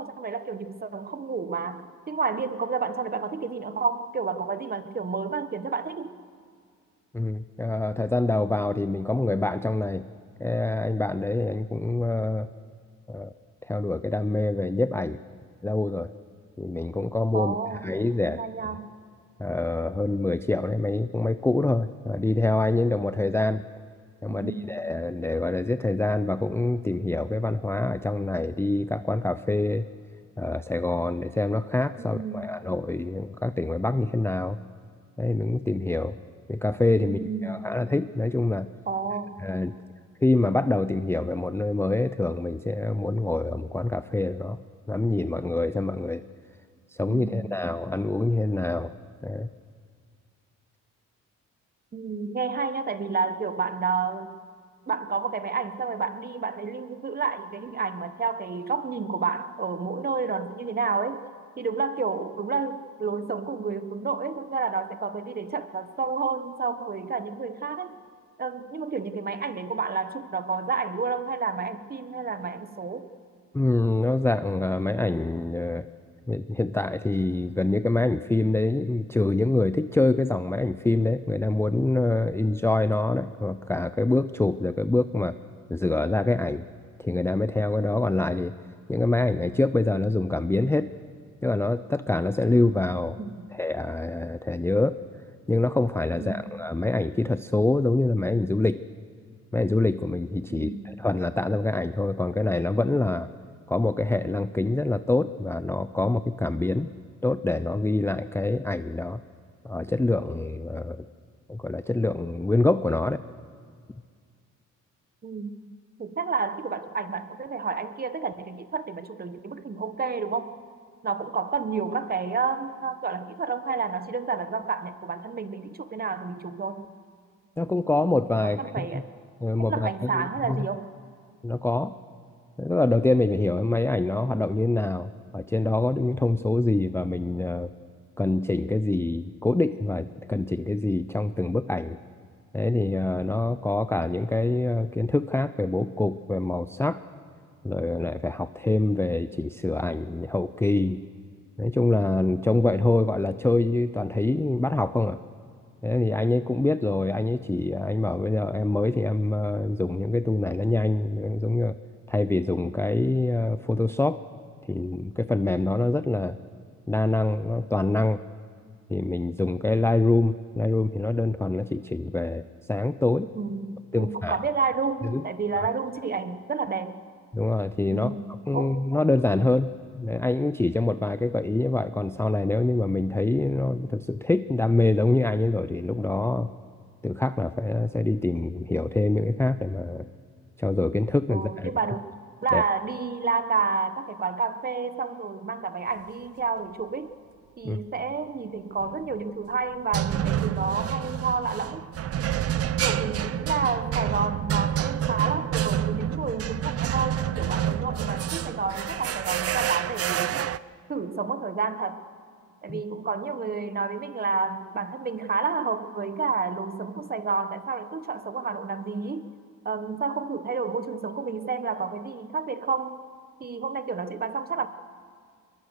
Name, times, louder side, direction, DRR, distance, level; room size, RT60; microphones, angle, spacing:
voice 1, 0.0-6.1 17.3-17.9 18.2-18.9 24.3-24.7 32.0-32.5 37.0-37.7 38.9-39.4 47.1-47.6 51.9-54.3 54.9-61.2 61.6-67.9 68.4-73.1 93.2-93.5 96.2-96.6 100.5-101.0 115.2-115.5 116.0-120.5 121.0-126.9 128.6-129.1 129.7-130.9 173.3-177.0 177.9-178.8 191.3-192.0 192.4-197.1 197.6-201.9 202.8-210.5 210.9-212.0 212.6-219.3 219.6-223.0 223.4-224.7, right 5 dB, 30° right, 12 dB, 1.1 m, -30 dB
voice 2, 7.1-10.1 10.4-12.5 13.1-13.3 13.6-15.2 15.6-16.1 16.6-17.5 17.8-18.4 19.4-23.6 24.2-29.8 30.4-34.6 35.2-36.2 36.5-38.7 39.4-39.8 40.2-44.6 44.9-46.2 46.9-48.9 49.2-49.5 73.5-75.9 76.3-85.4 85.7-86.6 87.0-88.5 88.9-90.9 91.4-93.2 93.5-95.0 95.5-98.8 99.5-103.3 103.7-106.9 107.2-109.2 109.6-111.1 111.5-113.2 127.6-129.0 129.4-130.7 131.4-131.9 132.6-137.7 138.2-142.0 142.5-147.0 147.6-151.0 151.6-155.2 155.8-161.8 162.1-164.2 164.6-166.4 166.9-168.2 168.9-172.4 172.7-173.3 173.9-174.4 175.1-175.2 177.3-178.1 178.5-186.5 187.0-190.1 190.6-191.7 192.5-192.6 197.6-197.8 212.7-212.8, left 2 dB, 10° left, 12 dB, 0.5 m, -25 dB
sound 1, 198.8-199.1 199.9-210.6, right 11 dB, 50° right, 0.5 m, -28 dB
23.0 x 22.0 x 6.6 m, 2.1 s
cardioid pair, 90°, 30 cm